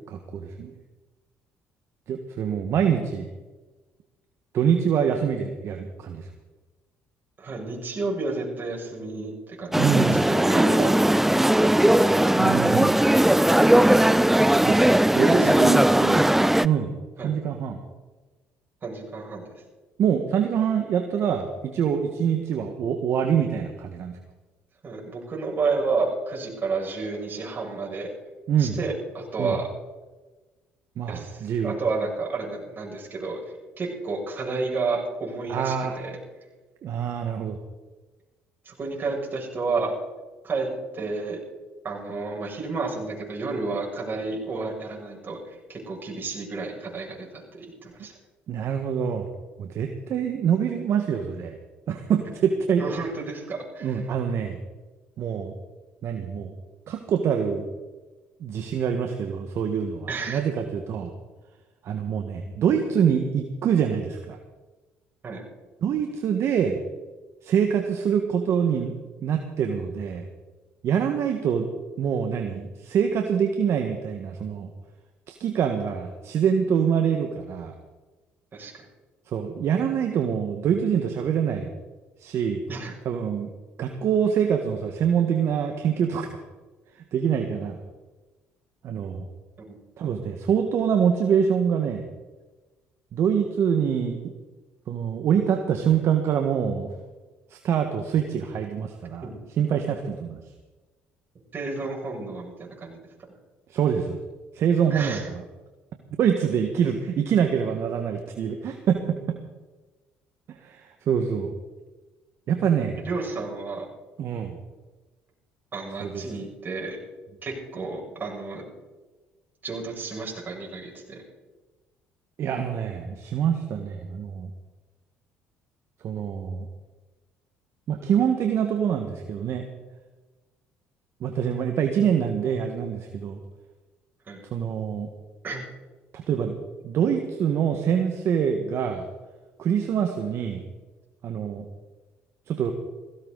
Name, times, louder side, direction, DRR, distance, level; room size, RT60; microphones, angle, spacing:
voice 1, 0.1-0.7 2.1-3.3 4.5-6.3 9.8-10.2 12.4-12.9 14.6-14.8 15.1-15.3 15.6-17.0 17.2-17.8 20.0-24.2 28.5-28.7 29.4-29.5 31.0-31.8 35.5-35.9 36.8-37.6 48.5-49.2 49.6-51.6 51.9-52.8 53.8-54.6 55.2-55.5 56.0-56.5 56.9-57.7 58.4-61.1 61.8-64.4 65.8-66.8 67.4-68.9 69.2-70.3 70.8-71.7 72.0-74.7 75.3-77.7 79.3-81.7 82.2-82.6 83.0-83.5 83.8-86.3 87.1-87.8 88.8-89.2 90.0-92.1 93.1-94.2 94.9-96.9 97.5-99.3 99.6-100.4 103.7-104.2 104.5-105.4 106.2-109.4 110.5-111.5 112.5-113.0 114.2-114.6 116.0-116.1 122.4-124.5 126.0-126.7 127.9-129.6 131.2-133.4 134.5-135.1 136.1-136.5 136.8-139.1 139.6-140.6 141.2-141.6 142.5-142.7, right 8 dB, 60° right, 5 dB, 1.7 m, -25 dB
voice 2, 7.4-9.8 10.1-11.9 15.2-15.8 17.2-17.3 18.8-19.5 24.8-28.1 28.6-29.7 31.1-36.2 38.6-39.9 40.4-40.7 40.9-41.4 41.8-48.2 52.8-54.0 60.1-60.5 65.2-65.4 78.5-78.7 82.7-82.9 89.7-89.8 99.2-99.7 101.5-103.0 104.9-105.3 113.0-113.8 115.7-117.0 117.4-118.6 119.6-121.2 134.3-134.4 135.4-135.6, right 3 dB, 40° right, -2 dB, 6.9 m, -31 dB
sound 1, 9.7-16.7, right 1 dB, 5° right, 0.6 m, -18 dB
18.0 x 16.5 x 4.1 m, 1.2 s
supercardioid pair, 65°, 5 cm